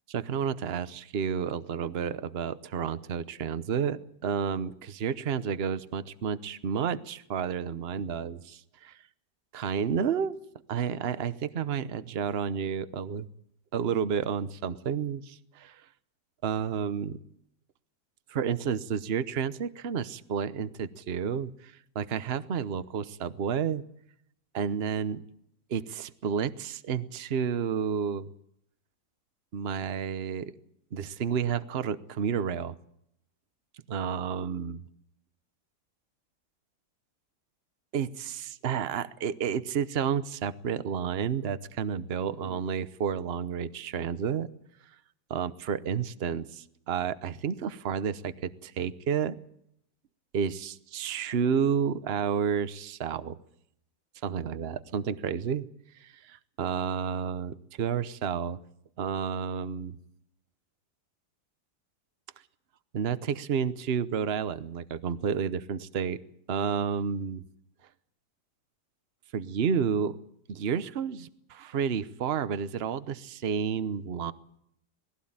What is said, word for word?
So I kind of wanted to ask you a little bit about Toronto Transit, um, because your transit goes much, much, much farther than mine does. Kind of. I, I, I think I might edge out on you a little, a little bit on some things. Um, for instance, does your transit kind of split into two? Like I have my local subway, and then it splits into my this thing we have called a commuter rail. Um, it's uh, it, it's its own separate line that's kind of built only for long range transit. Um, for instance, I I think the farthest I could take it is two hours south, something like that, something crazy. Uh, two hours south. Um, And that takes me into Rhode Island, like a completely different state. Um, for you, yours goes pretty far, but is it all the same line?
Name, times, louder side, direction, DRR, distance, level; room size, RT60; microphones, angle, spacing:
voice 1, 0.1-9.0 9.5-10.4 10.7-13.3 13.7-15.8 16.4-17.2 18.3-23.8 24.5-25.2 25.7-28.3 29.5-30.5 30.9-32.7 33.9-34.8 37.9-44.5 45.3-49.4 50.3-53.4 54.2-55.7 56.0-58.6 59.0-60.0 62.9-66.2 66.5-67.4 69.3-70.2 70.5-74.3, right 7 dB, 45° right, 14 dB, 1.0 m, -31 dB
20.5 x 16.0 x 8.8 m, 0.73 s
omnidirectional pair, 1.8 m